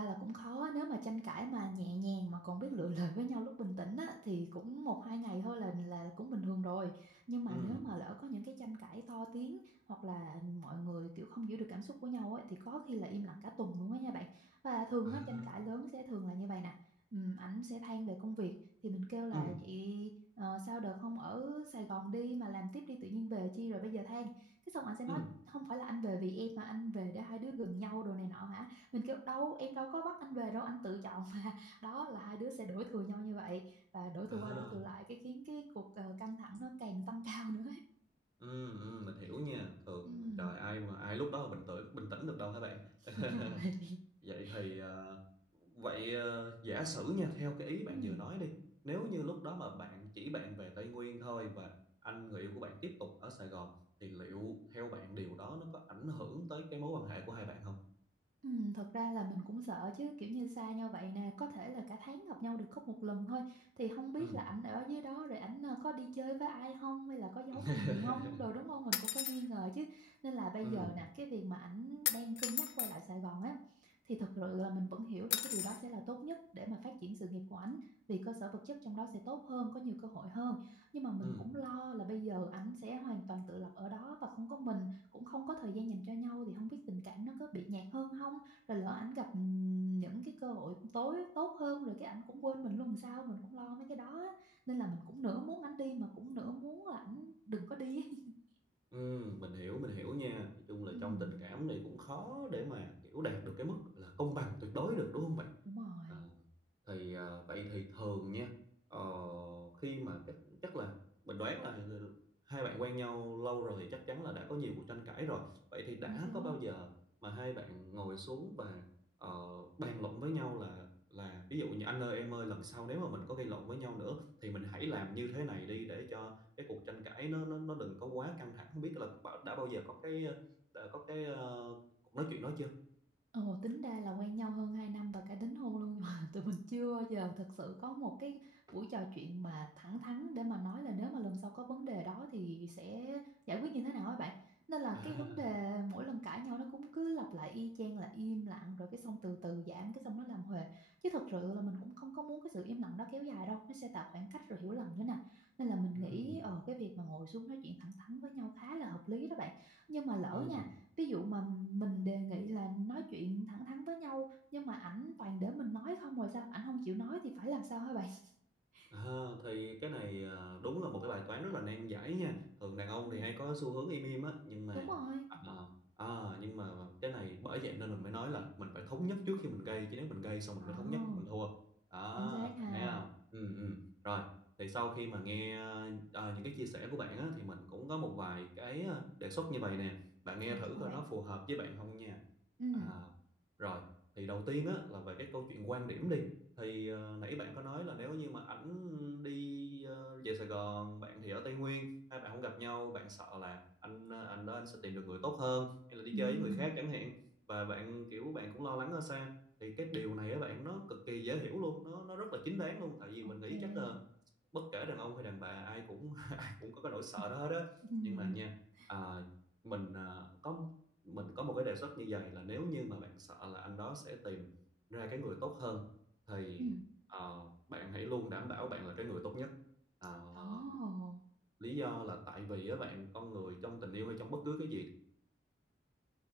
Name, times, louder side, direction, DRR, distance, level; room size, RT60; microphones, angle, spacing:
voice 1, 0.0-16.7 17.1-18.5 18.8-20.1 20.4-25.2 25.5-37.8 40.0-40.5 43.2-44.0 44.4-44.7 47.9-48.3 58.4-77.8 78.1-98.2 100.9-101.4 105.7-106.3 116.1-116.6 133.3-143.2 143.5-144.3 144.7-160.6 161.0-168.2 168.7-168.9 173.0-173.3 174.7-175.3 180.6-181.2 182.2-183.0 190.5-191.0 192.6-193.0 206.1-206.7 213.2-214.0 217.9-218.4 218.8-218.9 226.6-226.9 230.3-231.2, right 2 dB, 45° right, 2 dB, 0.5 m, -42 dB
voice 2, 7.5-7.8 15.1-15.5 19.3-19.5 25.1-25.3 34.3-34.8 38.4-43.6 44.2-45.2 45.6-48.5 48.8-51.7 52.0-53.7 54.0-57.7 64.2-64.4 67.5-68.4 70.6-70.9 81.2-81.4 98.9-105.5 106.1-106.4 106.9-108.5 108.9-110.9 111.2-112.1 112.5-116.9 117.2-118.8 119.2-126.3 126.6-130.4 130.7-131.8 132.1-132.7 144.9-145.4 156.0-156.4 160.3-160.7 168.9-174.9 175.3-175.7 176.0-181.5 181.9-183.1 183.3-183.8 184.0-184.3 184.6-190.0 190.2-192.2 192.8-193.1 193.6-193.8 194.2-196.3 196.6-207.1 207.5-209.3 209.6-214.0 214.5-217.7 218.0-218.5 218.9-219.3 219.6-220.7 221.0-224.5 224.9-225.9 226.3-226.7 227.1-229.5 230.0-230.6 231.6-234.9, right 1 dB, 25° right, 3 dB, 1.0 m, -43 dB
sound 1, 68.9-69.4 72.1-72.9 75.3-75.8, left 12 dB, 65° left, 0.4 m, -37 dB
7.1 x 3.3 x 4.9 m, 0.66 s
head